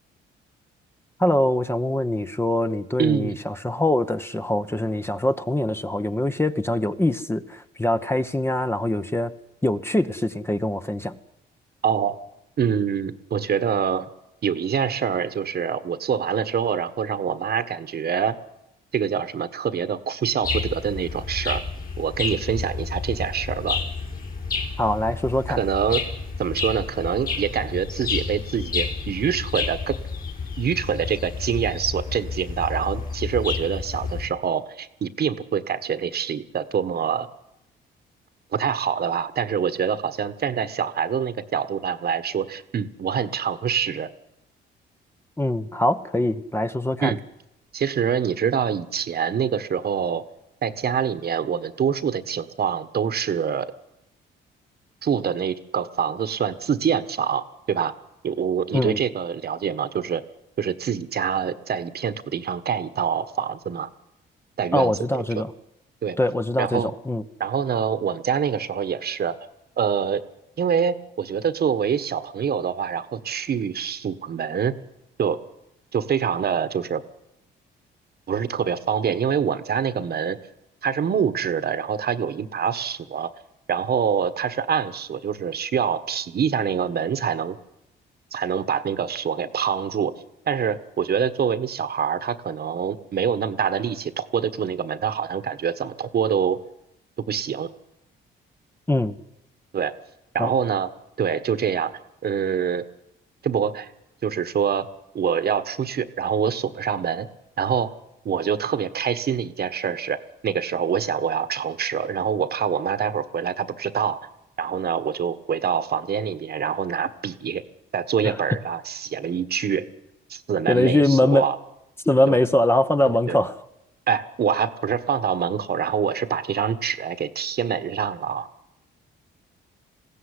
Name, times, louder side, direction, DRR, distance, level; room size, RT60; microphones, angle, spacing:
voice 1, 1.2-9.3 9.6-11.2 24.8-25.6 45.4-47.2 58.7-59.0 64.7-65.5 66.2-67.2 98.9-99.2 100.4-100.5 118.2-118.4 120.7-121.5 122.0-123.6, left 1 dB, 10° left, 9 dB, 1.0 m, -23 dB
voice 2, 3.0-3.3 11.8-12.2 12.6-14.1 14.4-18.4 18.9-21.6 22.0-23.8 25.5-26.0 26.4-30.0 30.6-37.3 38.5-44.1 47.0-47.2 47.7-50.2 50.6-53.7 55.0-57.9 58.2-60.2 60.6-63.9 64.6-65.2 66.0-66.2 66.6-66.9 67.4-69.3 69.8-70.2 70.6-74.7 75.2-75.4 75.9-77.0 78.3-80.4 80.8-83.3 83.7-87.6 88.3-90.1 90.5-96.6 97.3-97.7 99.7-99.9 100.3-100.9 101.2-101.9 102.2-102.8 103.4-103.9 104.2-104.9 105.1-107.3 107.6-107.9 108.2-110.2 110.4-114.2 114.6-117.6 117.9-119.8 120.3-121.6 122.3-122.4 123.1-123.4 124.1-128.5, right 7 dB, 50° right, 12 dB, 1.4 m, -25 dB
sound 1, 20.4-34.3, left 4 dB, 45° left, 4.1 m, -30 dB
21.0 x 16.0 x 9.8 m, 0.86 s
cardioid pair, 90°, 20 cm